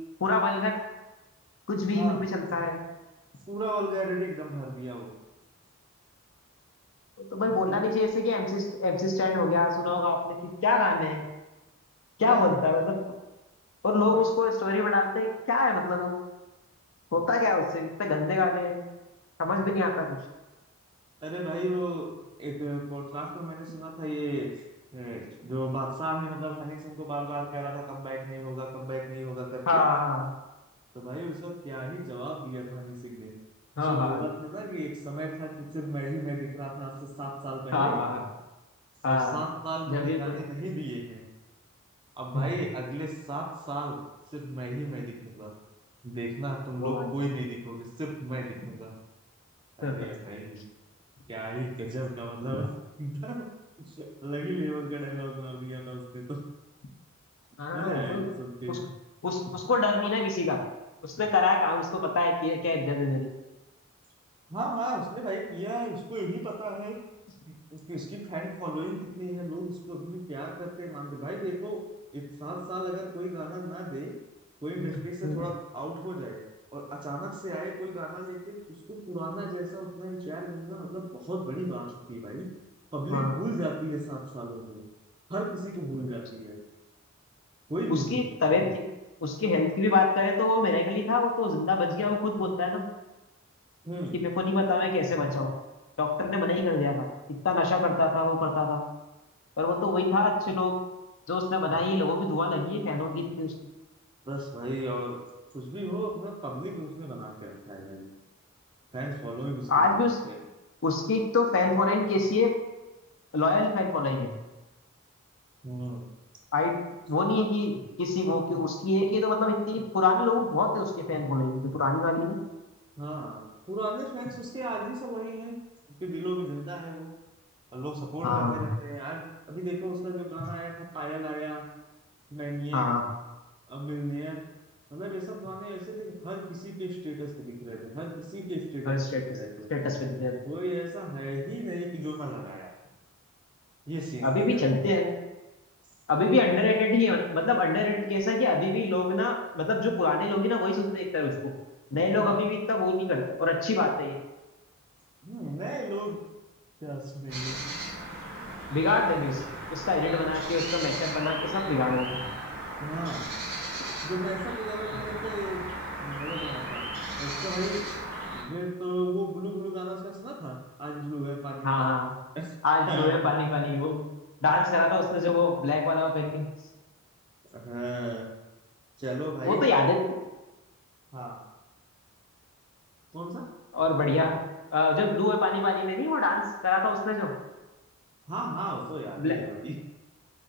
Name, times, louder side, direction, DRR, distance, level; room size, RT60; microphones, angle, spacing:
voice 1, 0.2-0.7 1.7-2.8 7.2-11.2 12.2-12.9 13.8-16.2 17.1-18.8 19.4-20.2 29.7-30.2 33.8-34.2 37.7-38.2 39.0-39.4 39.9-40.4 42.3-42.5 46.8-47.1 49.8-50.1 57.6-58.3 58.7-58.8 59.2-60.6 61.0-63.3 74.8-74.9 75.2-75.4 83.1-83.3 87.9-88.9 89.2-92.9 94.1-95.5 96.0-97.1 97.4-98.8 99.6-100.8 101.3-103.5 109.7-110.2 110.8-112.5 113.3-114.3 116.5-116.7 117.1-122.4 128.2-128.7 132.7-133.1 138.9-139.2 139.7-140.3 144.2-145.1 146.1-151.5 151.9-154.2 158.7-159.4 159.7-162.2 165.0-165.1 171.6-172.1 172.6-174.1 174.4-176.5 179.4-180.0 183.7-184.4 184.7-187.3 189.2-189.5, left 3 dB, 70° left, 3 dB, 0.5 m, -26 dB
voice 2, 1.9-2.2 3.5-5.1 7.7-7.8 12.2-12.6 14.1-14.2 21.2-22.1 22.4-24.6 24.9-29.8 30.9-33.3 33.9-38.0 39.1-41.2 42.2-44.0 44.3-45.5 46.0-48.9 49.8-50.7 51.3-52.7 53.0-53.4 53.9-56.4 57.7-58.8 64.5-67.0 67.5-71.8 72.1-74.1 74.6-76.4 76.7-78.6 78.9-82.5 82.9-84.8 85.3-86.6 87.7-88.2 93.8-94.2 104.2-105.2 105.5-108.1 108.9-110.3 115.6-116.1 123.0-125.6 125.9-127.1 127.7-131.7 132.3-132.9 133.7-134.4 134.9-139.7 140.4-142.7 143.9-144.6 146.4-146.5 152.2-152.4 155.2-156.2 156.8-157.6 162.8-163.3 164.0-165.7 166.0-166.8 167.2-167.9 168.3-172.1 172.4-172.5 172.9-173.3 177.5-178.3 179.0-179.6 181.1-181.4 183.1-183.5 188.3-189.8, right 1 dB, 25° right, 0 dB, 0.5 m, -35 dB
sound 1, 157.3-168.4, right 1 dB, 50° right, 0.8 m, -36 dB
3.7 x 2.5 x 3.8 m, 1.0 s
head